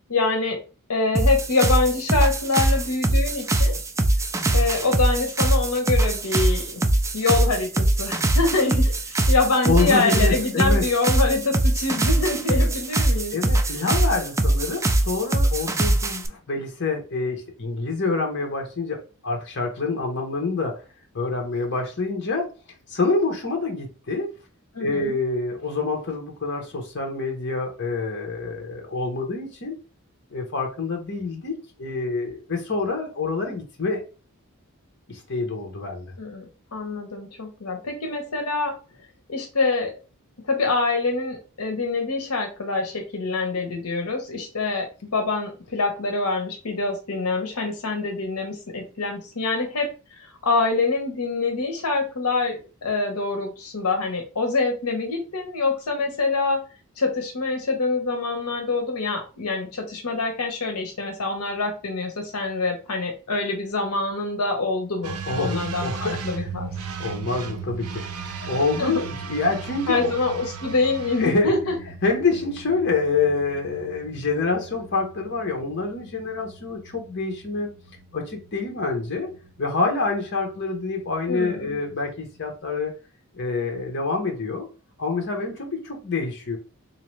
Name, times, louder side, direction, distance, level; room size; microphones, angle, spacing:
voice 1, 0.1-0.6 0.9-3.7 4.5-6.8 7.1-13.3 24.7-25.1 36.2-38.8 39.3-39.9 40.5-49.9 50.2-56.6 57.0-66.7 68.4-68.5 68.8-68.9 69.9-71.7 81.3-81.8, left 3 dB, 80° left, 0.9 m, -25 dB
sound 1, 1.2-16.3, right 1 dB, 15° right, 0.3 m, -22 dB
voice 2, 9.6-10.8 13.3-20.8 21.1-22.5 22.9-24.4 24.8-29.8 30.3-34.0 35.1-36.0 65.3-66.5 66.8-70.1 71.2-71.5 72.0-77.7 78.1-79.3 79.6-83.0 83.3-84.7 85.0-86.6, left 3 dB, 55° left, 1.0 m, -26 dB
sound 2, 65.0-82.5, right 5 dB, 75° right, 0.5 m, -38 dB
3.5 x 2.8 x 3.1 m
head